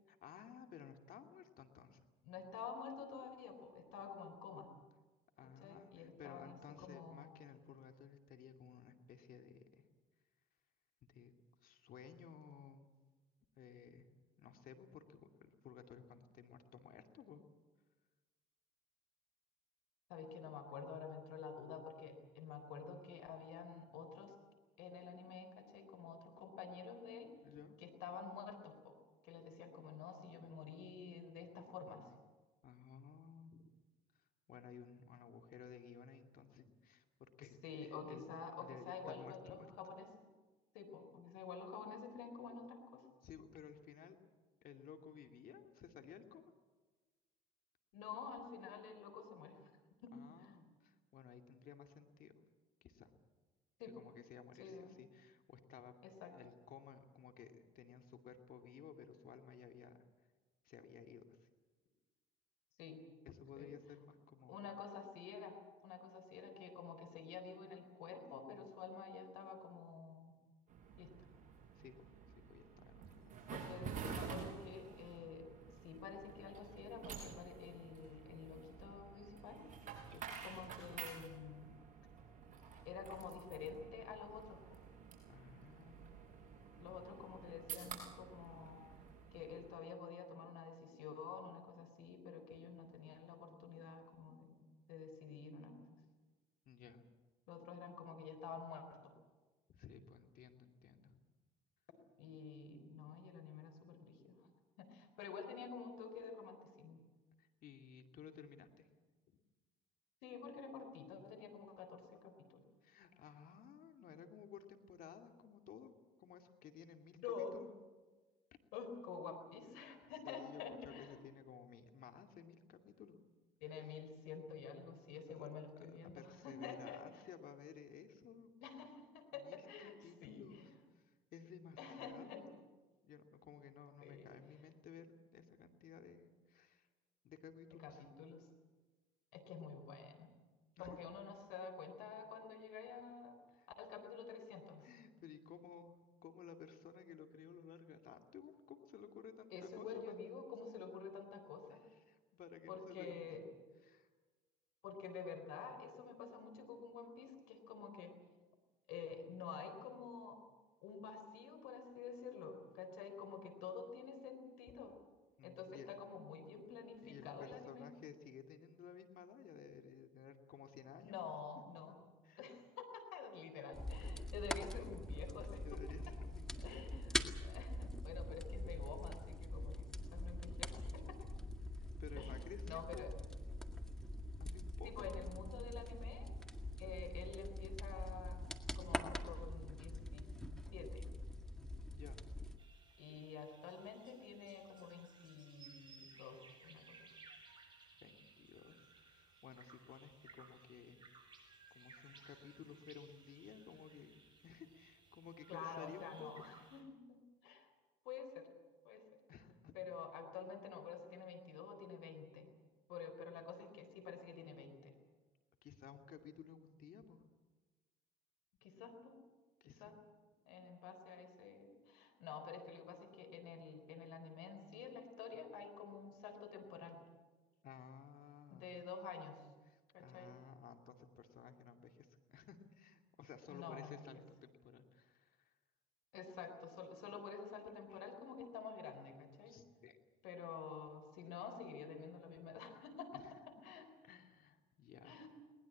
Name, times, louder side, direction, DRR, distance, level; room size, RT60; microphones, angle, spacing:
voice 1, 0.1-2.0 5.4-9.8 11.1-11.3 11.6-12.9 13.6-14.1 14.4-17.4 27.4-27.7 32.6-33.7 34.5-37.0 37.4-38.2 38.6-39.7 43.2-44.2 44.6-46.5 50.1-52.3 52.8-53.1 53.9-55.9 56.3-59.9 60.6-61.2 63.3-64.6 71.8-71.9 72.5-73.3 80.1-80.3 85.3-86.3 96.7-97.0 99.7-101.2 107.4-108.9 109.3-109.4 112.8-115.9 116.2-117.7 120.2-123.2 125.3-125.5 125.8-128.5 129.3-130.7 131.0-132.6 133.0-136.9 137.2-138.1 140.8-141.0 143.6-143.7 144.8-146.0 146.2-150.2 151.7-151.8 152.1-153.4 153.8-154.1 165.4-165.9 167.0-171.2 171.6-171.7 172.2-172.5 174.2-174.4 175.6-177.1 180.7-181.1 181.7-183.1 184.4-185.4 186.7-187.0 191.9-192.2 198.0-201.0 201.4-206.4 209.3-209.7 215.6-217.2 219.6-219.9 227.6-228.7 229.7-235.5 237.9-238.0 239.5-240.0 243.1-243.3 244.0-245.2, left 8 dB, 60° left, 6 dB, 2.5 m, -56 dB
voice 2, 2.2-4.7 5.6-7.3 20.1-24.3 24.8-27.3 27.8-29.0 29.2-32.1 37.6-40.1 40.7-43.1 47.9-49.7 50.0-50.6 53.8-54.0 54.6-55.0 56.0-56.3 62.8-63.0 63.6-63.7 64.5-65.6 65.8-70.4 71.0-71.1 73.5-75.5 75.8-79.6 80.4-81.7 82.8-84.8 86.8-88.8 89.3-94.6 94.9-95.9 97.5-99.1 102.2-104.4 104.8-107.0 110.2-112.7 117.2-117.5 118.7-121.3 123.6-127.2 128.6-129.9 130.2-130.8 131.8-132.4 134.0-134.3 137.7-138.5 139.3-140.3 140.8-143.4 143.8-144.9 149.5-151.8 152.7-153.5 154.8-158.2 158.9-160.4 160.8-165.0 165.4-167.9 171.0-172.0 172.4-176.1 176.6-181.2 182.1-183.1 184.8-186.3 186.8-188.4 188.7-190.3 190.7-191.1 193.0-197.1 205.5-207.7 208.0-208.5 208.8-209.0 209.7-212.5 212.9-214.9 218.6-219.2 219.8-219.9 220.5-227.0 228.5-229.4 229.9-230.3 233.5-234.0 236.1-239.6 240.2-243.9 245.0-245.3, left 6 dB, 80° left, 8 dB, 3.9 m, -50 dB
sound 1, 70.7-89.7, right 6 dB, 50° right, 6.0 m, -51 dB
sound 2, 173.7-192.6, left 1 dB, 5° left, 2.0 m, -44 dB
sound 3, 192.6-206.8, right 4 dB, 25° right, 7.5 m, -63 dB
21.0 x 20.0 x 8.6 m, 1.3 s
supercardioid pair, 75°, 17 cm